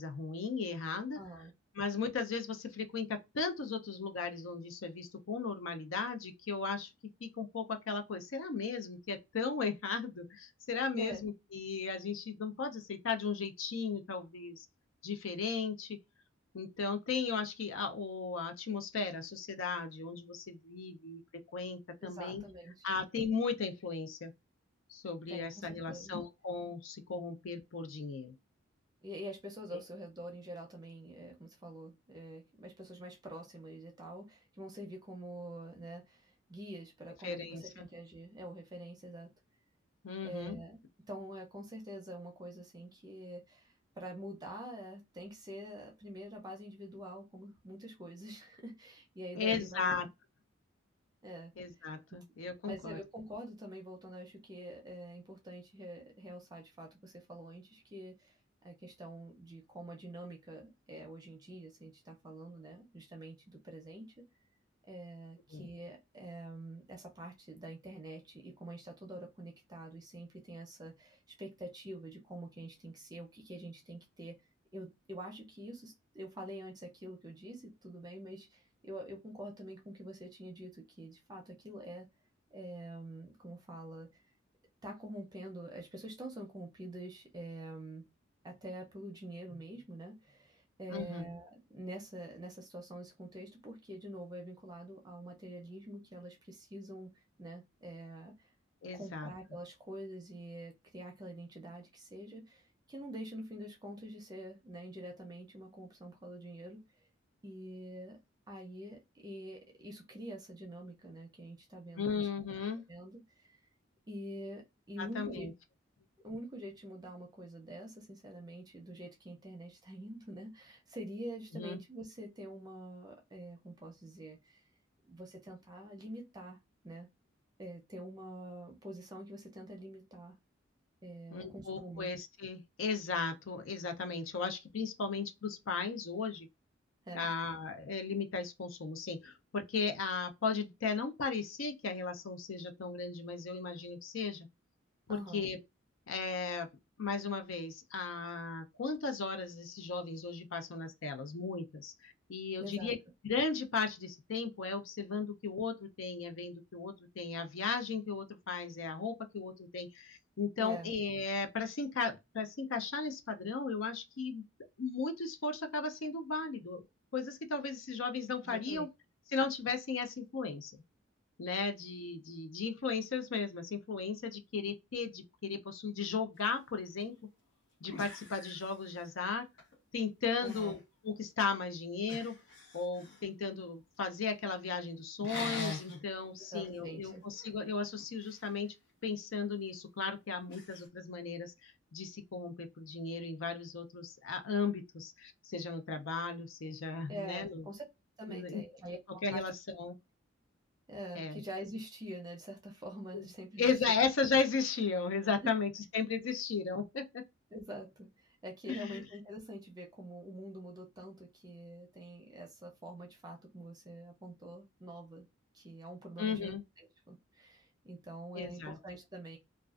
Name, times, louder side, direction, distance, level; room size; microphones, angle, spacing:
voice 1, 0.0-1.2 1.8-6.9 7.2-14.7 15.0-16.0 16.5-21.2 21.5-22.4 22.8-24.3 24.9-28.3 29.7-29.8 37.2-37.9 40.0-40.6 49.3-50.1 51.6-53.0 65.5-65.7 90.9-91.3 98.8-99.3 112.0-112.8 115.0-115.5 121.5-121.8 131.3-136.5 137.1-144.5 145.1-145.6 146.1-146.7 147.0-153.0 153.2-164.4 164.8-166.8 167.1-168.9 169.3-170.7 171.4-177.1 177.8-179.4 179.9-180.8 181.0-182.3 182.7-188.7 189.0-197.6 198.3-198.6 199.2-199.9 201.1-201.4 203.1-203.3 203.6-207.2 208.7-209.0 216.2-216.6 218.3-218.8, left 5 dB, 85° left, 0.5 m, -36 dB
voice 2, 1.1-1.5 10.9-11.3 22.0-22.8 25.3-26.2 29.0-39.3 40.2-40.8 41.1-50.1 51.2-51.5 52.6-58.3 58.6-64.3 64.8-74.3 74.7-82.1 82.5-84.2 84.8-88.0 88.4-97.1 97.4-98.5 98.9-106.8 107.4-108.2 108.5-112.3 112.9-113.7 114.1-115.5 116.2-124.6 125.0-126.6 126.8-127.1 127.6-130.3 131.0-132.1 137.1-137.3 145.1-145.5 152.6-152.9 160.6-160.9 168.4-168.9 180.4-180.7 186.5-187.2 197.1-197.8 198.2-199.4 200.9-203.8 207.5-215.3 215.5-216.5 217.1-219.4, right 1 dB, 20° right, 0.5 m, -46 dB
sound 1, 177.2-177.3 177.9-179.2 179.6-180.0 180.3-180.8 182.1-183.3 185.2-186.0 186.5-186.7 187.0-188.5 190.5-190.9, left 3 dB, 65° left, 0.9 m, -44 dB
2.4 x 2.3 x 2.3 m
head